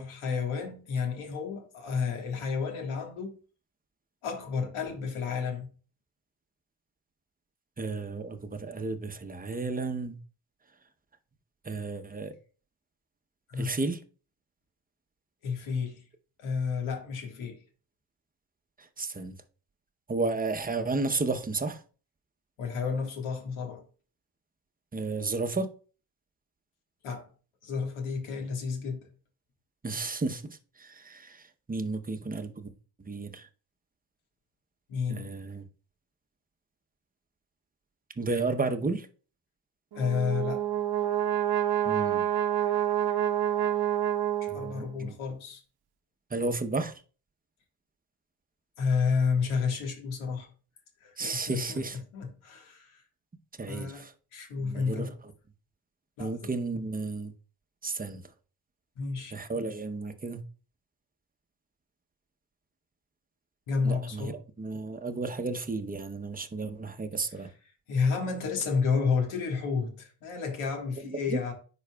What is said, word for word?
حيوان يعني ايه هو آه الحيوان اللي عنده اكبر قلب في العالم؟ آه، أكبر قلب في العالم. آه، آه الفيل. الفيل. آه لا مش الفيل. استنى، هو حيوان نفسه ضخم صح؟ والحيوان نفسه ضخم طبعا. آه، زرافة. لا، الزرافة دي كائن لذيذ جدا. مين ممكن يكون قلبه كبير؟ مين؟ آه، بأربع رجول. آه لا، مم. مش بأربع رجول خالص. هل هو في البحر؟ آه مش هغششك بصراحة. مش آه عارف. شوف انت بديله بقى. رقم. لا. ممكن. آه، استنى، ماشي بحاول ماشي. أجمع كده. جمع لا، ما هي بسرعة. ما أكبر حاجة الفيل، يعني أنا مش مجمع حاجة الصراحة. يا عم انت لسه مجاوبها، قلت لي الحوت، مالك يا عم، في ايه يا عم؟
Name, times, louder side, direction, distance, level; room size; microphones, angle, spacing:
voice 1, 0.0-3.4 4.2-5.7 13.5-13.8 15.4-16.0 16.4-17.6 22.6-23.8 27.0-27.3 27.6-29.1 34.9-35.3 40.0-40.7 44.4-45.6 48.8-50.5 51.0-51.8 52.1-53.0 53.7-54.0 54.3-55.1 56.2-56.3 59.0-59.4 63.7-64.4 67.4-67.5 67.9-71.5, left 5 dB, 80° left, 1.8 m, -31 dB
voice 2, 7.8-10.2 11.6-12.3 13.5-14.0 18.8-19.3 20.1-21.8 24.9-25.7 29.8-32.7 33.0-33.5 35.1-35.6 38.2-39.1 41.8-42.2 44.5-45.1 46.3-47.0 51.2-52.0 53.6-54.1 54.6-55.1 56.2-57.3 57.8-58.2 59.3-60.4 63.8-67.5 71.1-71.5, right 3 dB, 20° right, 0.8 m, -33 dB
Brass instrument, 39.9-45.0, right 11 dB, 50° right, 0.9 m, -28 dB
10.0 x 4.0 x 2.3 m
supercardioid pair, 65°, 48 cm